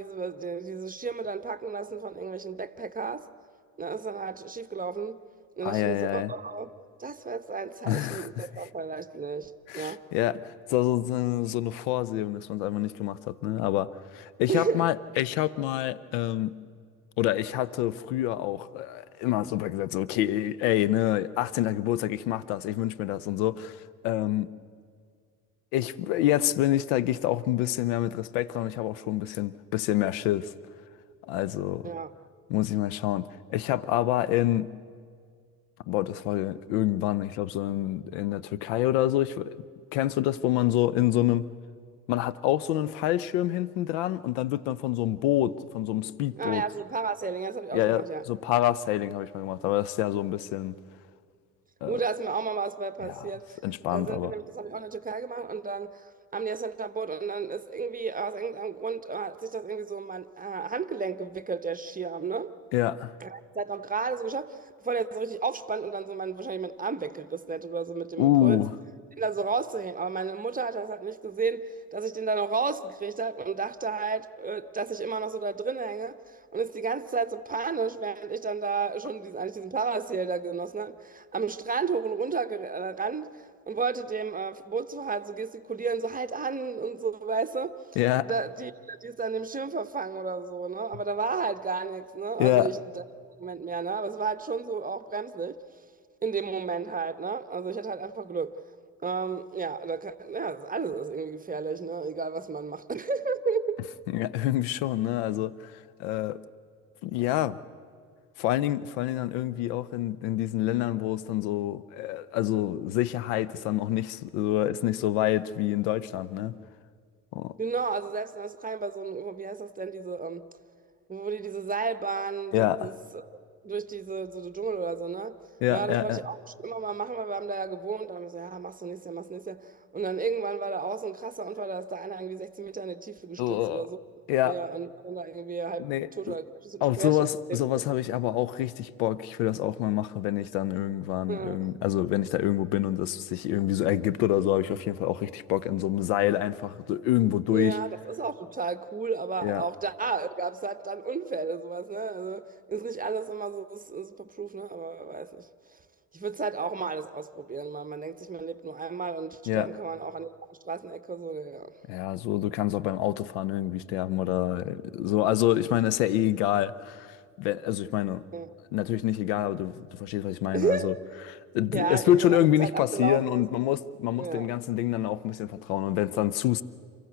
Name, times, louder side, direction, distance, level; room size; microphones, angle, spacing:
voice 1, 0.0-3.2 3.8-5.2 5.6-6.7 7.0-10.0 14.5-14.9 31.8-32.1 46.3-48.2 51.9-53.6 53.9-62.5 63.2-68.6 69.2-87.8 88.3-93.0 93.4-95.6 96.2-98.6 99.0-103.7 117.6-120.5 121.1-123.3 123.6-125.4 125.7-126.4 126.6-134.0 134.4-137.6 141.3-141.7 147.5-152.4 152.7-155.5 156.1-161.7 168.3-168.5 170.5-171.0 171.7-173.4 174.2-174.5, right 5 dB, 20° right, 1.0 m, -32 dB
voice 2, 5.6-6.3 7.9-8.5 9.7-16.6 17.2-24.5 25.7-30.5 31.3-31.9 32.5-34.7 35.9-39.6 39.9-41.5 42.1-46.6 47.7-50.7 51.8-51.9 53.0-53.1 53.6-54.3 62.7-63.1 68.2-68.7 88.0-88.3 92.4-92.7 104.1-105.7 106.0-106.4 107.0-107.6 108.4-116.6 117.3-117.6 122.5-122.9 125.6-126.2 133.4-133.8 134.3-134.6 135.8-136.4 136.8-147.8 149.4-149.6 159.5-159.7 161.9-168.2 168.7-170.9 171.3-176.6, left 13 dB, 65° left, 0.7 m, -27 dB
29.0 x 14.5 x 8.1 m
figure-of-eight pair, 50°, 47 cm